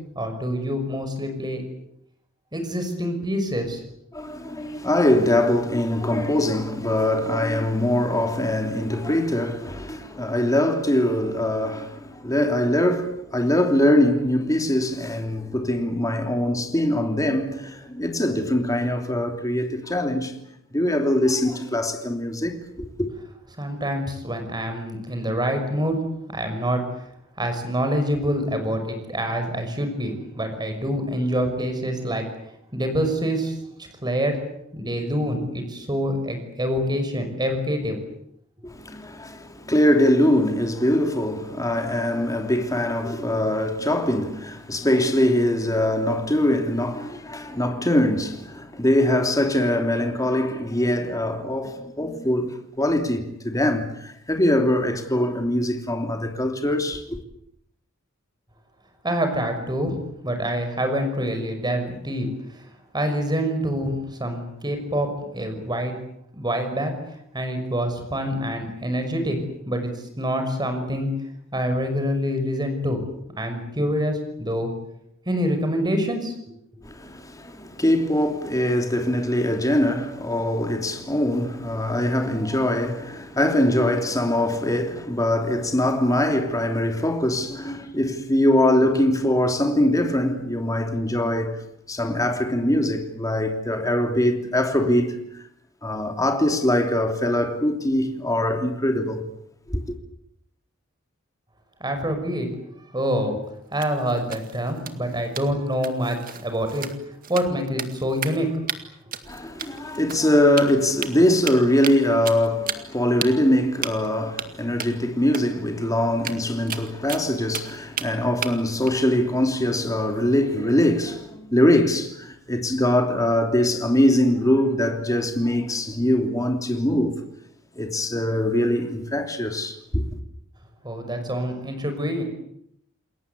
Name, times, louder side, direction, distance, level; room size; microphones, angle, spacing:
voice 1, 0.1-1.6 2.5-3.8 23.6-26.0 26.3-27.0 27.4-32.3 32.7-34.4 34.7-38.0 59.0-60.0 60.2-62.7 62.9-65.1 65.3-66.0 66.3-66.9 67.3-69.4 69.7-71.1 71.5-73.0 73.4-74.7 75.3-76.3 101.8-102.5 102.9-103.4 103.7-106.9 107.3-108.6 130.8-132.2, equal, 20° right, 5.9 m, -26 dB
voice 2, 4.1-20.4 20.7-23.1 38.6-57.2 76.8-91.6 91.9-95.5 95.8-99.2 99.7-99.8 109.2-127.2 127.7-130.0, left 1 dB, 15° left, 3.0 m, -22 dB
sound 1, 103.7-108.4 108.7-108.8 109.1-110.3 110.6-111.1 111.5-112.0 112.2-112.9 113.2-113.3 113.8-114.1 114.4-114.5 114.8-114.9 115.3-115.4 115.8-115.9 116.1-118.1 118.4-118.9, right 7 dB, 45° right, 2.1 m, -33 dB
29.0 x 21.5 x 8.5 m
head